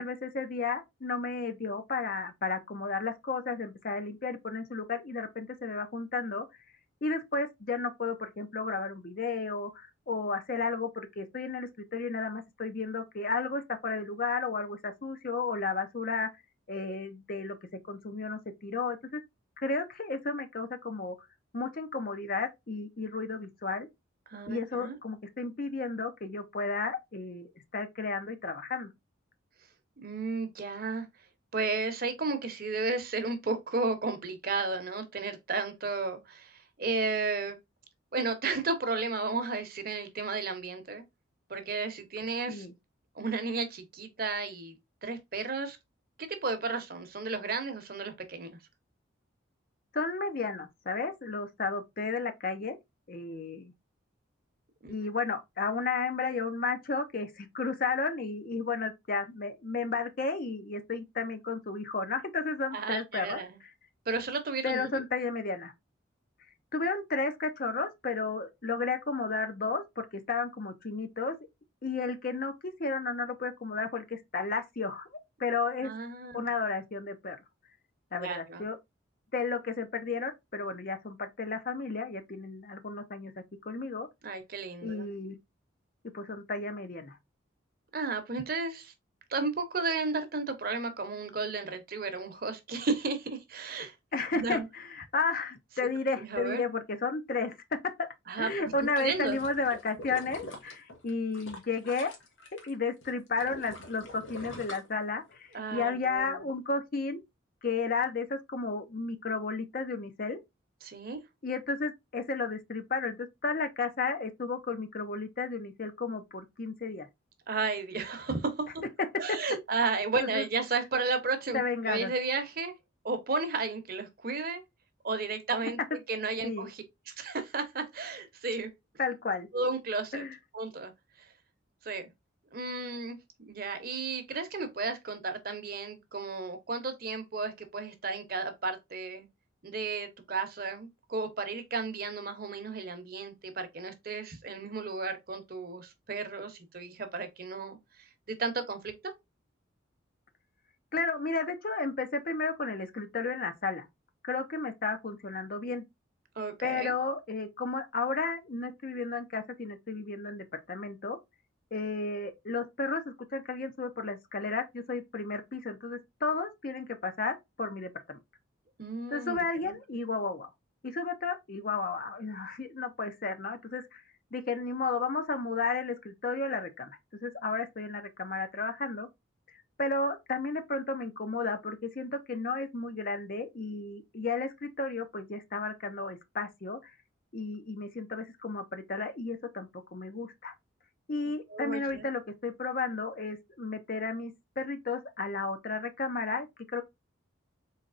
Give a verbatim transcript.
Tal vez ese día no me dio para para acomodar las cosas, empezar a limpiar y poner en su lugar, y de repente se me va juntando, y después ya no puedo, por ejemplo, grabar un video o hacer algo porque estoy en el escritorio y nada más estoy viendo que algo está fuera de lugar o algo está sucio o la basura, eh, de lo que se consumió no se tiró. Entonces, creo que eso me causa como mucha incomodidad y y ruido visual, y eso Ajá. como que está impidiendo que yo pueda, eh, estar creando y trabajando. Mm, ya. Pues ahí como que sí debe ser un poco complicado, ¿no? Tener tanto, eh, bueno, tanto problema, vamos a decir, en el tema del ambiente. Porque si tienes Sí. una niña chiquita y tres perros, ¿qué tipo de perros son? ¿Son de los grandes o son de los pequeños? Son medianos, ¿sabes? Los adopté de la calle, eh, y bueno, a una hembra y a un macho que se cruzaron y y bueno, ya me me embarqué y y estoy también con su hijo, ¿no? Entonces son Ah, tres perros, ya. ¿Pero solo tuvieron pero son uno? talla mediana. Tuvieron tres cachorros, pero logré acomodar dos porque estaban como chinitos, y el que no quisieron o no lo pude acomodar fue el que está lacio, pero es Ah, una adoración de perro, la verdad. claro. Yo de lo que se perdieron, pero bueno, ya son parte de la familia, ya tienen algunos años aquí conmigo Ay, qué lindo. y y pues son talla mediana. Ah, pues entonces tampoco deben dar tanto problema como un Golden Retriever o un Husky. No, Ah, te sí, diré, a te diré, ver. porque son tres. Ajá, pues son Una vez tremendos. salimos de vacaciones y llegué y destriparon las los cojines de la sala, y Ay, había no. un cojín que era de esas como microbolitas de unicel, ¿Sí? y entonces ese lo destriparon. Entonces, toda la casa estuvo con microbolitas de unicel como por quince días. Ay, Dios. Ay, bueno, Entonces, ya sabes para la próxima se que vayas vengaron. de viaje, o pones a alguien que los cuide, o directamente que no hayan Sí, cojines. Sí, tal cual. todo un closet, punto. Sí. Mm, ya. ¿Y crees que me puedas contar también como cuánto tiempo es que puedes estar en cada parte de tu casa, como para ir cambiando más o menos el ambiente, para que no estés en el mismo lugar con tus perros y tu hija, para que no dé tanto conflicto? Claro, mira, de hecho, empecé primero con el escritorio en la sala. Creo que me estaba funcionando bien, Ok. pero, eh, como ahora no estoy viviendo en casa, sino estoy viviendo en departamento, eh, los perros escuchan que alguien sube por las escaleras, yo soy primer piso, entonces todos tienen que pasar por mi departamento. Entonces Mm, sube alguien ya. y guau, guau, guau, y sube otro y guau, guau, guau, y así no puede ser, ¿no? Entonces dije: "Ni modo, vamos a mudar el escritorio a la recámara". Entonces ahora estoy en la recámara trabajando, pero también de pronto me incomoda porque siento que no es muy grande y y ya el escritorio, pues, ya está abarcando espacio y y me siento a veces como apretada y eso tampoco me gusta. Y también ahorita Oye. lo que estoy probando es meter a mis perritos a la otra recámara, que creo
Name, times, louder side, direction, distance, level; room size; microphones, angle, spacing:
voice 1, 0.0-6.5 7.0-16.3 16.7-17.6 17.9-19.2 19.6-21.2 21.5-23.9 24.5-28.9 42.5-42.7 49.9-52.8 53.1-53.7 54.9-63.4 64.6-65.7 66.7-71.4 71.8-75.9 76.3-77.4 78.1-78.8 79.3-83.3 83.6-84.1 84.8-85.4 86.1-87.2 94.1-98.1 98.4-102.1 102.5-107.2 107.6-110.4 111.4-117.1 119.0-119.4 120.2-120.4 121.5-122.1 126.4-126.7 129.0-129.5 130.1-130.4 150.9-153.9 154.2-155.8 156.6-161.2 161.7-168.2 169.1-170.5 170.8-174.0 174.3-179.1 179.8-186.9 187.3-190.5 191.1-196.8, left 4 dB, 45° left, 0.6 m, -33 dB
voice 2, 24.3-25.0 30.0-31.1 31.5-37.6 38.1-41.0 41.5-42.7 43.2-44.7 45.0-45.8 46.2-48.6 54.8-54.9 62.7-63.6 64.1-65.0 75.8-76.5 78.2-78.7 84.2-85.0 87.9-88.9 89.3-93.9 94.3-94.7 96.2-96.6 98.3-99.4 105.5-106.5 110.8-111.2 117.5-118.8 119.2-122.7 123.0-124.6 125.0-125.8 126.1-128.7 129.5-130.2 130.5-130.9 131.8-132.1 132.5-133.2 133.5-139.3 139.6-147.8 148.3-148.9 156.4-156.9 168.8-169.8 191.5-192.0, right 3 dB, 50° right, 0.8 m, -33 dB
sound 1, 98.6-102.7 103.0-105.5 106.0-106.1, left 1 dB, 90° left, 1.3 m, -45 dB
4.0 x 3.0 x 2.4 m
head